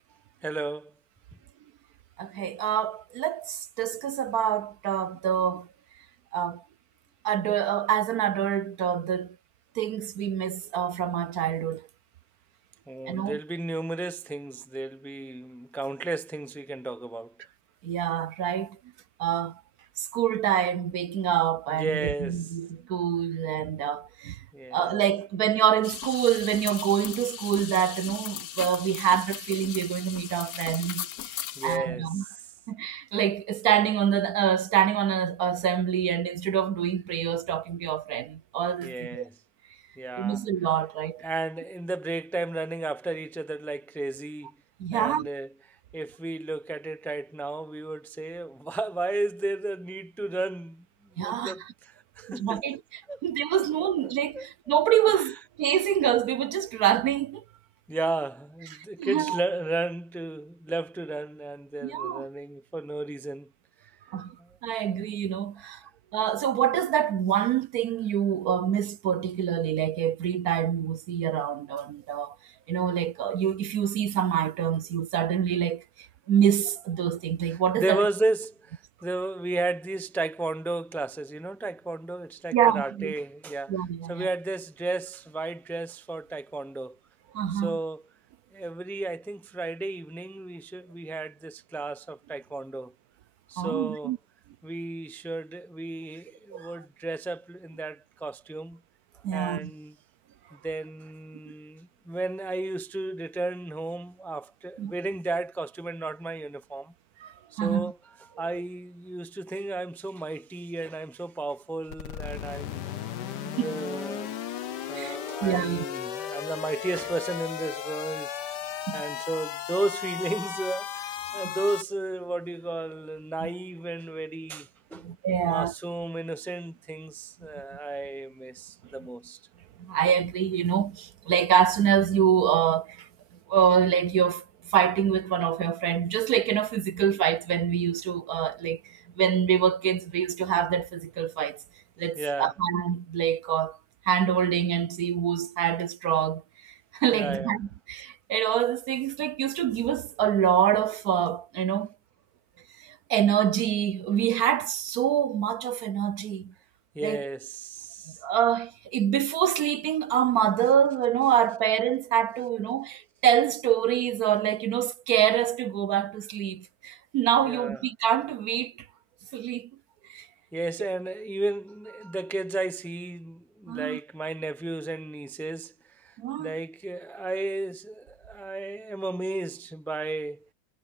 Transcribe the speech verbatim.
Hello. Okay, uh, let's discuss about uh, the uh, adult, uh, as an adult, uh, the things we miss uh, from our childhood. You Uh, know, there'll be numerous things. There'll be countless things we can talk about. yeah, right. Uh, School time, waking up and getting to Yes. school, and uh, uh, Yes. like when you're in school, when you're going to school, that you know uh, we had the feeling we're going to meet our friends, and um, Yes. like standing on the uh, standing on an assembly, and instead of doing prayers, talking to your friend, all these things Yes. we miss Yeah. a lot, right? And in the break time, running after each other like crazy. Yeah, And uh, if we look at it right now, we would say, why, why is there a need to run? yeah. Matlab- Right? There was no, like, nobody was chasing us. We were just running. Yeah, the kids Yeah, le- run to love to run and they're yeah. running for no reason. I agree, you know. Uh, so what is that one thing you uh, miss particularly, like every time you see around, and uh, you know, like uh, you if you see some items, you suddenly like miss those things. Like what is There that? was this, there, we had these taekwondo classes, you know, taekwondo, it's like Yeah, yeah, karate. Yeah. yeah, yeah, So we yeah. had this dress, white dress for taekwondo. Uh-huh. So every, I think Friday evening, we should, we had this class of taekwondo. Oh, nice. So we should, we would dress up in that costume. Yeah. And then when I used to return home after wearing that costume and not my uniform, Uh-huh. so I used to think I'm so mighty and I'm so powerful and I'm the uh, Yeah. I'm I'm the mightiest person in this world. And so those feelings, uh, uh, those uh, what do you call naive and very Yeah. masoom, innocent things, uh, I miss the most. I agree, you know, like as soon as you uh, uh like you're fighting with one of your friends, just like you know physical fights when we used to uh like when we were kids, we used to have that physical fights. Let's uh, Yeah, hand, like uh, hand holding and see whose hand is strong, like yeah, yeah. that. And all these things like used to give us a lot of uh, you know energy. We had so much of energy, like Yes. uh, before sleeping, our mothers, you know, our parents had to, you know, tell stories or like, you know, scare us to go back to sleep. Now you Yeah. we can't wait to sleep. Yes, and even the kids I see, Ah, like my nephews and nieces, ah, like uh, I, s- I am amazed by.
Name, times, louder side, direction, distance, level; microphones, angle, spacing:
voice 1, 0.4-0.9 12.9-17.4 21.8-22.5 24.5-25.0 31.6-32.5 38.8-39.4 40.0-40.4 41.2-44.5 44.9-45.5 45.9-50.8 51.1-52.6 53.1-53.2 54.0-54.5 55.1-55.3 57.9-63.5 64.4-64.5 64.8-65.0 65.6-65.9 77.5-83.8 84.1-87.0 87.5-88.0 88.5-92.9 93.5-94.1 94.6-98.8 99.3-99.9 100.6-106.9 107.5-108.0 108.4-112.9 113.6-114.3 114.9-118.3 118.9-125.1 125.5-129.4 142.1-142.5 147.1-147.6 156.9-158.2 167.4-167.8 170.5-180.4, right 2 dB, ahead, 0.5 m, -33 dB
voice 2, 2.2-5.7 6.3-6.6 7.2-9.4 9.8-11.9 13.1-13.4 17.8-18.8 19.2-19.6 20.0-24.4 24.7-31.1 31.6-32.2 32.7-39.2 40.2-41.2 44.8-45.3 51.2-51.7 52.2-57.4 58.7-59.4 61.8-62.3 64.1-64.4 64.6-65.8 66.1-72.3 72.7-75.8 76.3-78.0 82.5-83.1 83.7-84.3 87.3-87.8 93.6-94.2 96.5-96.6 99.2-99.7 104.8-104.9 107.2-107.3 107.6-107.9 113.6-113.7 114.9-115.8 118.9-119.0 121.4-121.5 123.4-123.5 125.0-125.7 129.8-133.1 133.5-141.6 142.0-143.8 144.1-151.9 152.8-156.5 157.0-157.2 158.2-168.7 169.3-169.7 170.1-170.3 173.7-174.0 176.2-176.5, right 10 dB, 65° right, 1.1 m, -26 dB
sound 1, 25.8-31.8, left 11 dB, 65° left, 1.2 m, -38 dB
sound 2, 111.9-121.8, left 10 dB, 80° left, 1.6 m, -35 dB
omnidirectional pair, 1.8 m